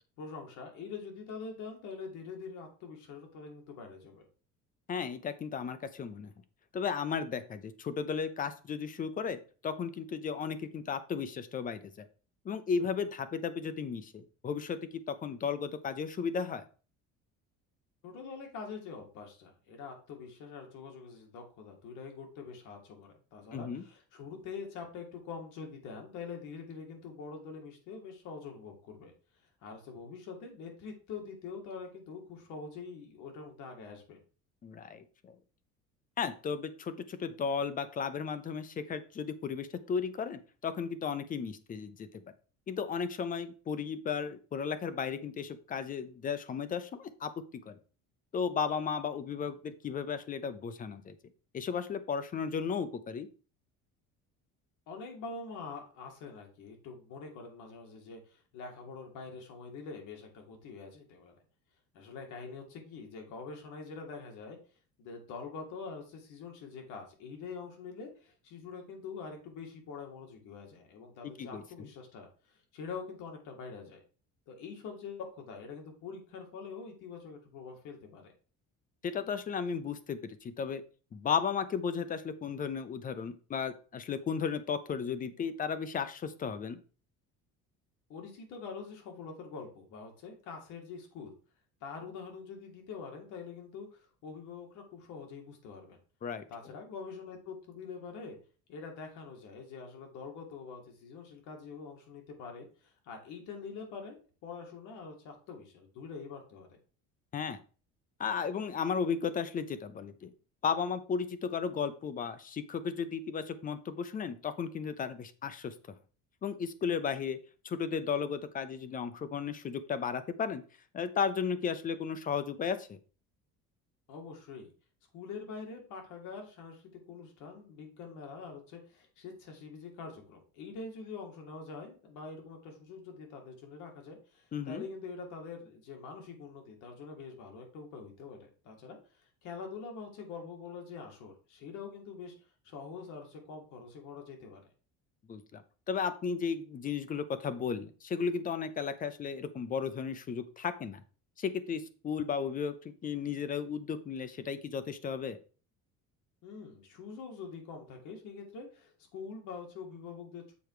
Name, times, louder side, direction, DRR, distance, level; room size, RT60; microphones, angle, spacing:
voice 1, 0.2-4.2 18.0-29.1 29.6-34.2 54.9-61.4 61.9-64.6 65.0-74.0 74.5-78.3 88.1-91.4 91.8-96.0 96.5-98.4 98.7-106.7 124.1-124.7 125.1-139.0 139.4-142.3 142.6-144.6 156.4-160.5, left 5 dB, 65° left, 2 dB, 2.4 m, -45 dB
voice 2, 4.9-6.3 6.7-9.4 9.6-12.0 12.4-16.6 23.5-23.8 34.6-35.3 36.2-42.2 42.7-47.3 47.7-47.8 48.3-51.2 51.5-53.3 71.4-71.9 79.0-80.8 81.1-86.8 96.2-96.5 107.3-107.6 108.2-110.3 110.6-115.7 116.4-117.4 117.6-120.6 120.9-123.0 134.5-134.8 145.3-145.6 145.9-151.0 151.4-155.4, left 6 dB, 25° left, 12 dB, 0.6 m, -34 dB
7.1 x 4.5 x 4.9 m, 0.37 s
cardioid pair, 165°, 33 cm